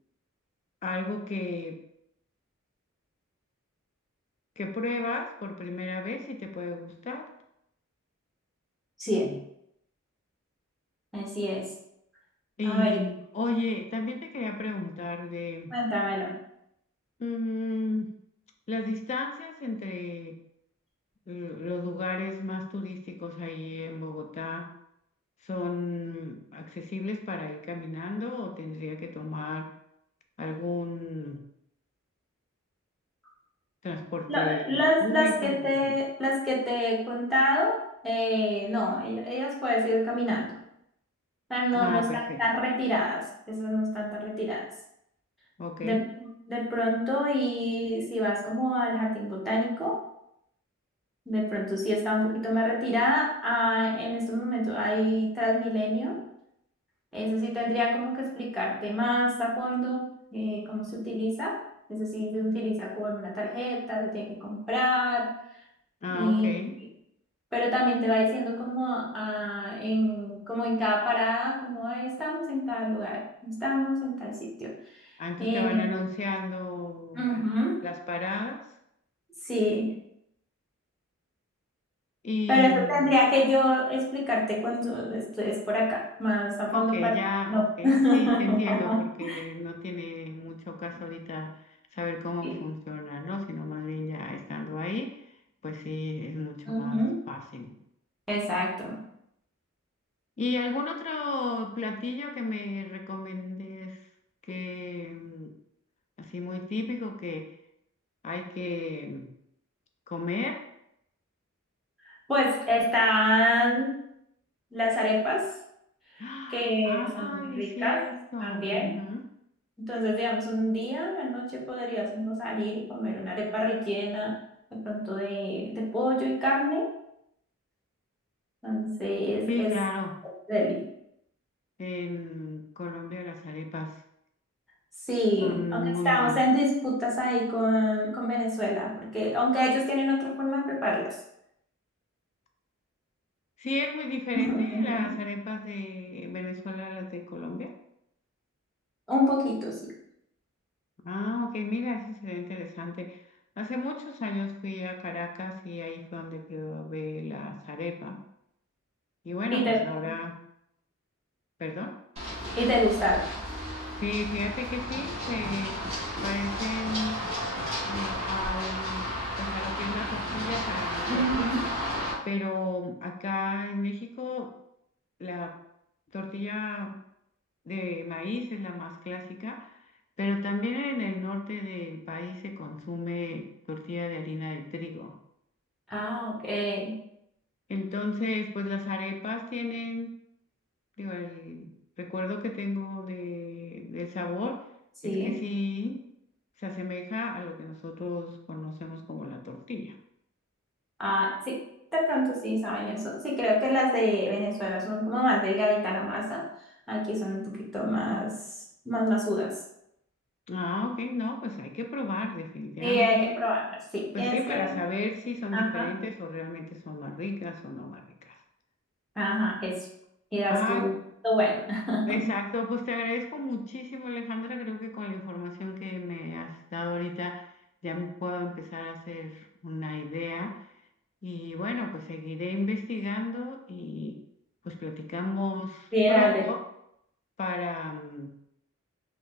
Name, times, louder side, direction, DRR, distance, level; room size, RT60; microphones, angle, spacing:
voice 1, 0.8-1.8 4.6-7.3 12.6-15.8 17.2-18.1 18.7-20.4 21.3-24.7 25.4-29.7 30.4-31.4 33.8-36.0 41.7-42.0 42.3-42.4 45.6-46.1 66.0-66.7 75.2-77.3 77.8-78.6 82.2-83.1 86.7-91.6 91.9-95.2 95.6-97.8 100.4-104.0 104.5-105.5 106.2-107.5 108.2-109.3 110.1-110.6 116.2-119.2 129.5-130.1 131.8-134.0 135.4-136.4 143.6-147.7 151.0-153.2 153.6-158.2 159.2-160.4 161.6-161.9 164.0-165.8 166.2-167.2 167.8-171.5 172.2-174.5 175.2-175.5 176.1-177.0 177.7-179.7 180.2-185.2 187.7-190.1 191.0-191.7 192.0-194.6 195.0-196.0 196.6-200.0 210.5-213.4 214.1-218.4 220.5-220.9 222.1-227.5 227.8-230.6 231.2-234.2 234.6-236.6 237.4-238.3, left 3 dB, 30° left, 6 dB, 0.3 m, -34 dB
voice 2, 9.0-9.4 11.1-11.7 12.6-13.0 15.7-16.3 34.3-40.5 41.5-44.6 45.8-50.0 51.3-56.2 57.1-61.6 61.9-65.3 66.1-66.5 67.5-74.7 75.4-75.8 77.1-77.8 79.4-80.0 82.5-87.2 87.5-89.4 92.4-92.6 96.7-97.2 98.3-99.0 112.3-113.9 114.7-115.4 116.2-118.0 118.4-118.9 119.8-124.4 124.7-126.9 128.6-129.8 130.5-130.8 135.1-141.2 144.3-145.1 149.1-149.9 159.5-159.8 162.6-163.2 171.1-171.6 185.9-186.9 195.0-195.4 201.0-201.6 201.9-206.4 206.9-208.3 208.8-209.5 212.8-213.6 213.9-214.7 215.5-215.9 219.2-219.8 220.3-220.9 221.2-222.2 235.9-236.5, left 1 dB, ahead, -6 dB, 0.8 m, -27 dB
Run, 162.2-172.1, equal, 30° right, 1.1 m, -33 dB
2.6 x 2.3 x 3.7 m, 0.76 s
head